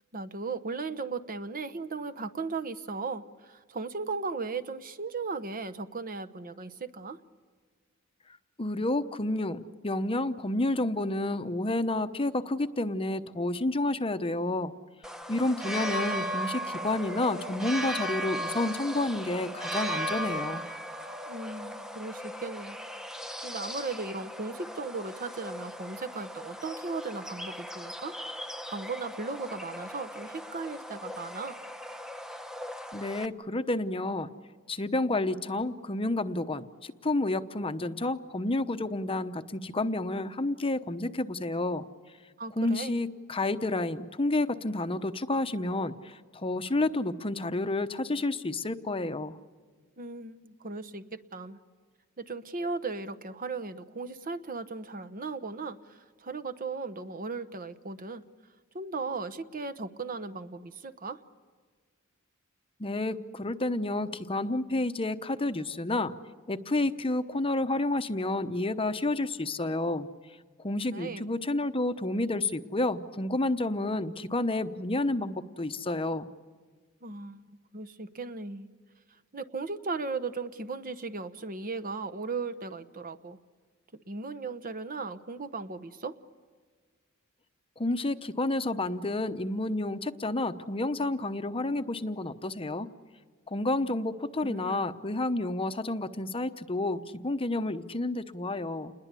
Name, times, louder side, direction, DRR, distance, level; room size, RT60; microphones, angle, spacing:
voice 1, 0.1-7.2 15.8-15.9 21.3-22.8 23.4-28.2 28.7-31.6 42.4-43.0 50.0-51.6 52.2-58.2 58.7-61.2 70.9-71.2 77.0-78.7 79.3-83.4 84.1-86.2 94.4-94.9, right 4 dB, 40° right, 11 dB, 1.0 m, -37 dB
voice 2, 8.6-14.7 15.3-20.6 32.9-34.3 34.7-41.8 42.6-49.4 62.8-66.1 66.5-70.1 70.6-76.3 87.8-92.9 93.5-98.9, left 2 dB, 25° left, 10 dB, 0.9 m, -30 dB
sound 1, 15.0-33.3, equal, 5° right, 0.9 m, -37 dB
29.5 x 21.5 x 8.3 m, 1.5 s
head